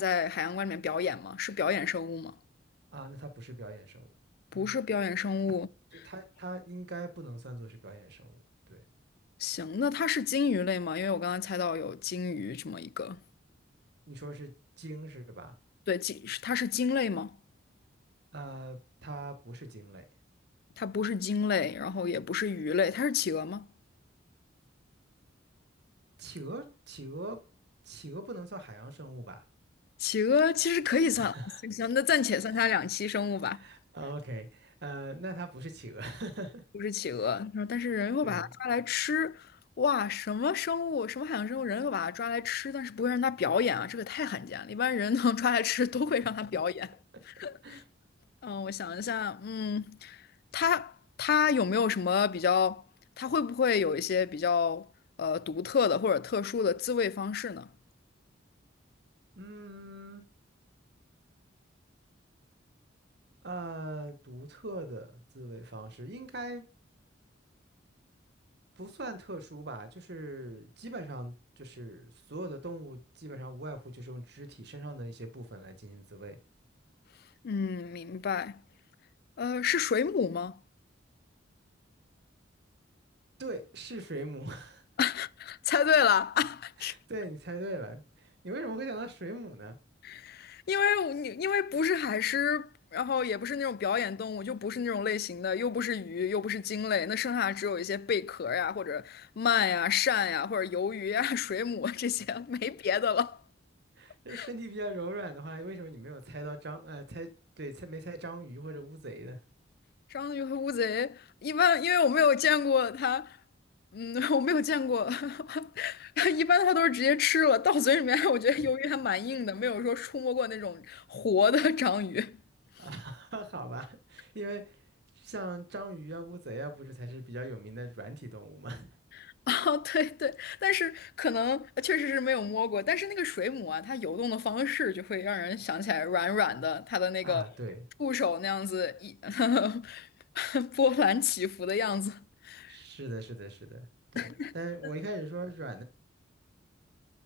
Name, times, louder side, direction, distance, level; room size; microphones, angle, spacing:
voice 1, 0.0-2.3 4.5-5.7 9.4-13.2 15.9-17.4 20.8-23.7 30.0-31.3 31.6-33.6 36.7-39.5 39.8-46.9 47.3-47.8 48.4-50.2 50.5-50.9 51.2-52.8 53.2-54.9 55.2-57.7 77.4-78.6 79.4-80.6 85.0-86.9 90.0-103.4 104.3-104.5 110.1-113.4 113.9-122.4 129.5-137.5 138.0-140.1 140.4-142.8 144.2-144.5, left 6 dB, 55° left, 0.4 m, -29 dB
voice 2, 2.9-4.1 5.9-8.4 8.7-8.8 14.1-14.5 14.8-15.5 18.3-20.0 26.2-27.4 27.8-29.4 31.1-31.6 33.5-36.6 37.2-37.3 38.2-38.5 47.6-47.8 59.4-60.2 63.4-66.6 68.8-76.4 83.4-84.8 86.8-89.8 104.0-107.3 107.6-109.4 118.6-118.7 122.8-124.8 125.2-128.9 137.2-137.8 142.7-143.9 144.1-145.8, right 1 dB, 60° right, 1.4 m, -41 dB
7.2 x 7.1 x 5.2 m
head